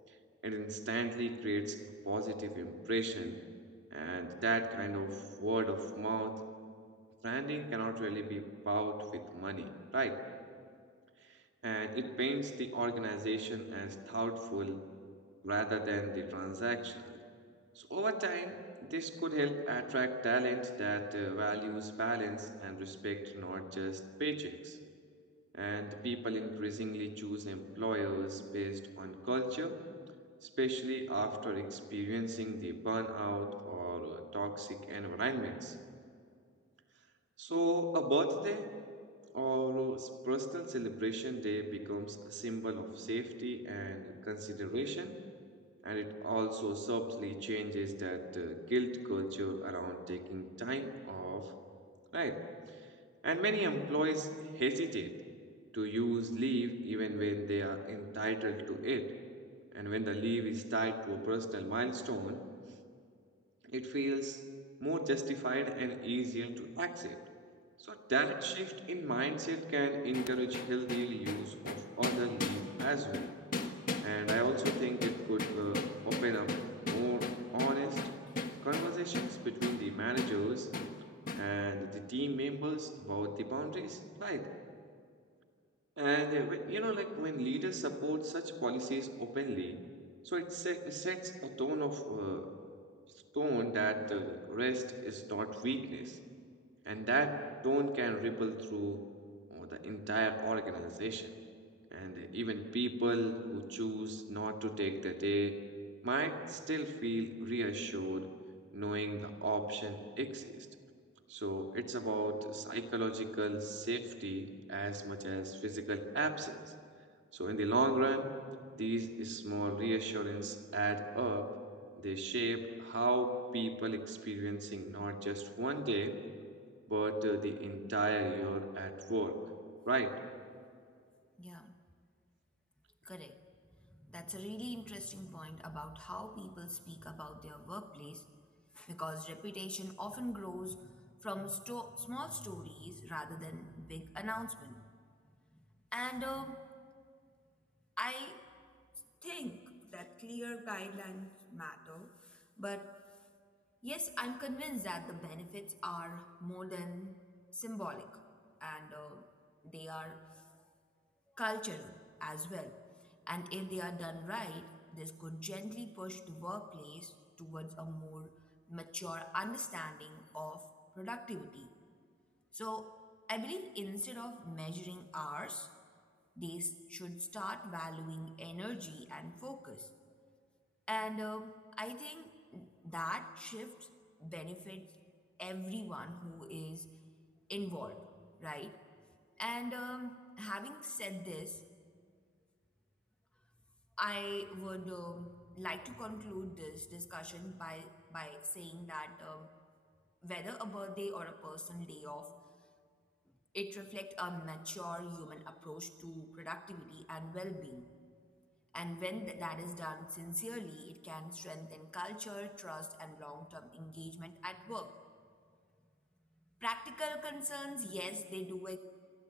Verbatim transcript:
It instantly creates a positive impression, and that kind of word of mouth branding cannot really be bought with money, right? And it paints the organization as thoughtful rather than the transactional. So over time, this could help attract talent that uh, values balance and respect, not just paychecks. And people increasingly choose employers based on culture, especially after experiencing the burnout or uh, toxic environments. So a birthday or a personal celebration day becomes a symbol of safety and consideration, and it also subtly changes that uh, guilt culture around taking time off, right? And many employees hesitate to use leave even when they are entitled to it. And when the leave is tied to a personal milestone, it feels more justified and easier to accept. So that shift in mindset can encourage healthy use of other leave as well. And I also think it could uh, open up more honest conversations between the managers and the team members about the boundaries, right? And uh, when- you know, like when leaders support such policies openly, so it, set, it sets a tone of uh, tone that uh, rest is not weakness, and that tone can ripple through uh, the entire organization. And even people who choose not to take the day might still feel reassured knowing the option exists. So it's about psychological safety as much as physical absence. So in the long run, these small reassurance add up. They shape how people experiencing not just one day, but uh, the entire year at work. Right? Yeah, correct. That's a really interesting point about how people speak about their workplace because reputation often grows from sto- small stories rather than big announcement. And um, I think that clear guidelines matter, but yes, I'm convinced that the benefits are more than symbolic and uh, they are cultural as well. And if they are done right, this could gently push the workplace towards a more mature understanding of productivity. So I believe instead of measuring hours, they s- should start valuing energy and focus. And um, I think that shift benefits everyone who is involved, right? And um, having said this, I would um, like to conclude this discussion by by saying that um, whether a birthday or a personal day off, it reflects a mature human approach to productivity and well-being. And when th- that is done sincerely, it can strengthen culture, trust, and long-term engagement at work. Practical concerns, yes, they do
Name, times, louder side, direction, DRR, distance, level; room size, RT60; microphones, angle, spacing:
voice 1, 0.4-1.8 2.0-3.4 3.9-6.4 7.2-10.2 11.6-14.8 15.4-17.1 17.8-24.8 25.5-29.8 30.4-35.8 37.4-38.7 39.3-45.2 45.8-51.5 52.1-52.4 53.2-55.1 55.7-59.1 59.7-62.4 63.6-64.4 64.8-67.2 67.8-73.3 74.0-77.3 77.5-78.0 78.6-80.7 81.4-84.5 86.0-89.8 90.2-92.5 93.3-96.2 96.8-97.3 97.6-99.0 99.5-101.3 101.9-105.5 106.0-108.3 108.7-110.7 111.3-116.6 117.3-118.3 118.8-121.5 122.0-126.2 126.9-129.4 129.9-130.1, right 2 dB, 65° right, 4 dB, 2.2 m, -35 dB
sound 1, 70.1-79.4 79.6-79.8 80.2-80.4 80.7-80.9 81.3-81.5, left 2 dB, 45° left, 1.7 m, -37 dB
voice 2, 131.4-131.7 133.0-133.4 133.7-138.3 138.7-144.8 145.5-145.6 145.9-146.6 148.0-148.4 149.2-152.9 153.8-157.2 157.5-158.2 158.6-159.3 159.6-160.5 161.3-168.4 168.7-170.7 171.0-171.7 172.5-173.0 173.3-175.7 176.4-179.9 180.9-183.9 184.2-184.9 185.4-187.0 187.5-188.1 188.4-188.8 189.4-191.6 194.0-199.5 200.2-202.3 203.5-207.9 208.7-215.0 216.6-218.8, left 1 dB, 5° left, 6 dB, 1.2 m, -43 dB
28.5 x 24.5 x 8.3 m, 2.2 s
head